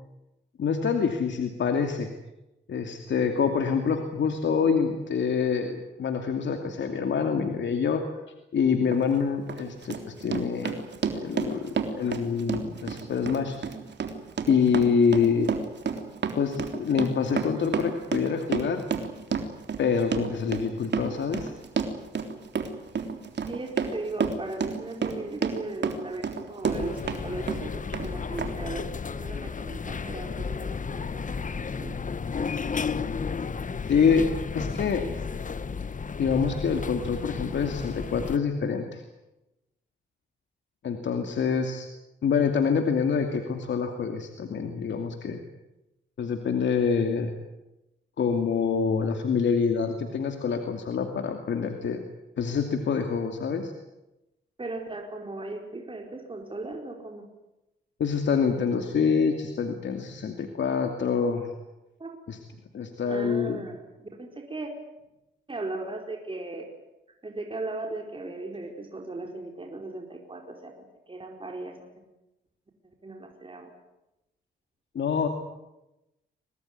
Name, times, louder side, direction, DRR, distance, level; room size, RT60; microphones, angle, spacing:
voice 1, 0.6-2.1 2.7-8.0 8.5-10.8 11.1-13.6 14.5-15.5 16.4-18.8 19.8-21.5 33.9-35.3 36.2-39.0 40.8-41.9 42.2-45.4 46.2-47.3 48.2-52.0 52.4-53.7 58.0-61.5 62.3-62.4 62.7-63.6 74.9-75.3, left 6 dB, 70° left, 5 dB, 2.7 m, -26 dB
Run, 8.9-9.0 9.5-27.2 27.5-28.1 28.4-28.5, right 6 dB, 65° right, 3.4 m, -30 dB
voice 2, 23.5-32.0 54.6-57.3 62.0-62.1 63.1-64.7 65.5-66.7 67.2-72.0 73.0-73.7, right 2 dB, 25° right, 2 dB, 4.6 m, -37 dB
sound 1, 26.6-38.4, left 5 dB, 40° left, 1.2 m, -33 dB
25.0 x 19.0 x 9.6 m, 0.95 s
cardioid pair, 70°, 20 cm